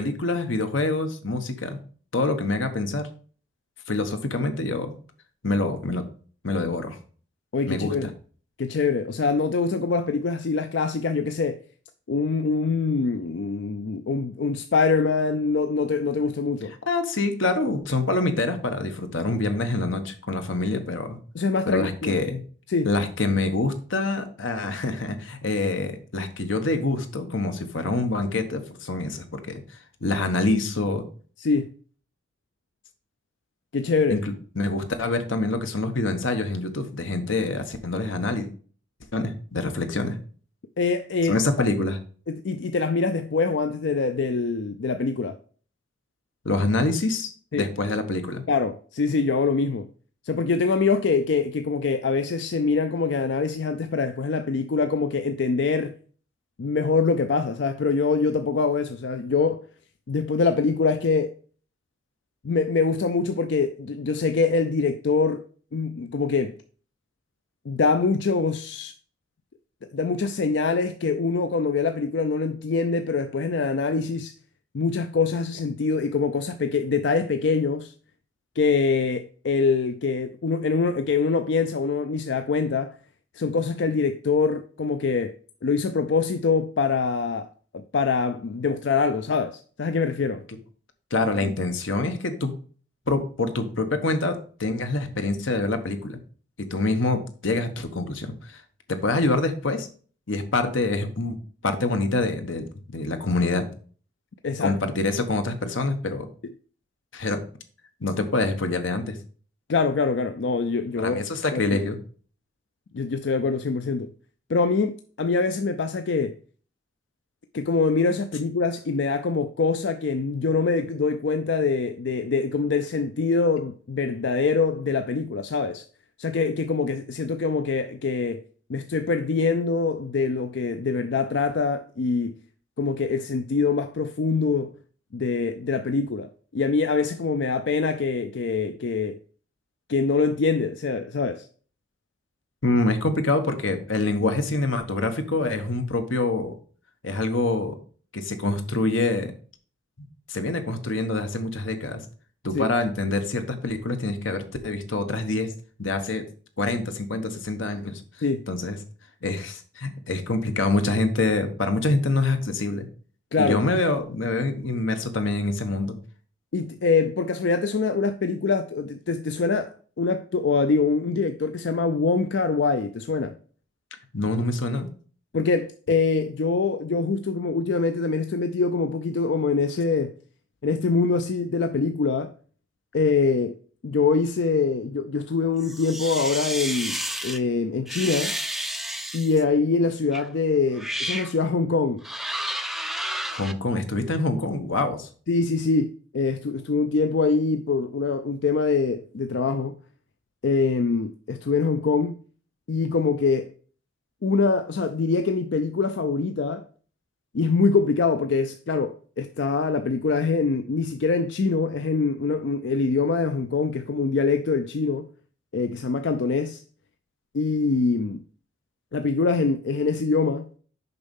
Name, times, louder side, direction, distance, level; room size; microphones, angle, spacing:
voice 1, 0.0-1.8 2.1-3.1 3.9-4.9 5.4-6.0 6.4-7.0 7.7-8.1 16.9-21.2 21.7-22.4 22.8-29.6 30.0-31.0 34.1-34.2 34.5-38.5 39.1-40.2 41.3-42.0 46.4-48.4 91.1-92.5 93.1-96.2 96.6-98.6 98.9-99.9 100.3-101.4 101.6-103.6 104.6-106.3 107.1-107.4 108.0-109.2 111.0-112.0 142.6-146.5 147.0-147.8 148.1-149.3 150.3-152.0 152.4-155.5 155.8-156.2 156.6-158.0 158.5-158.8 159.2-162.9 163.4-166.0 174.1-174.9 193.3-195.1, left 2 dB, 85° left, 1.1 m, -26 dB
voice 2, 7.5-8.1 8.6-11.6 12.1-16.7 20.7-20.8 21.3-22.1 22.7-22.9 31.4-31.7 33.7-34.2 40.8-41.4 42.4-45.4 47.5-47.7 48.5-49.9 50.2-55.9 56.6-59.6 60.1-61.3 62.4-65.4 65.7-66.6 67.7-68.9 69.9-74.3 74.7-77.9 78.6-82.9 83.3-85.3 85.6-87.5 87.7-90.4 104.4-104.8 109.7-111.2 111.5-111.8 112.9-114.1 114.5-116.4 117.5-125.8 126.2-128.4 128.7-132.3 132.8-134.7 135.1-139.2 139.9-141.5 152.5-152.7 158.2-158.4 163.3-163.6 166.5-173.3 175.3-180.1 180.6-182.3 182.9-183.6 183.8-188.3 189.1-192.0 195.3-199.7 200.4-202.2 202.7-203.5 204.2-206.6 207.3-215.1 215.5-216.6 217.3-218.2 218.9-220.5, left 4 dB, 65° left, 0.4 m, -24 dB
sound 1, 185.6-187.4 187.9-189.4 190.1-190.3 190.7-191.3 192.0-193.5, equal, ahead, 0.4 m, -31 dB
6.7 x 5.4 x 5.3 m
head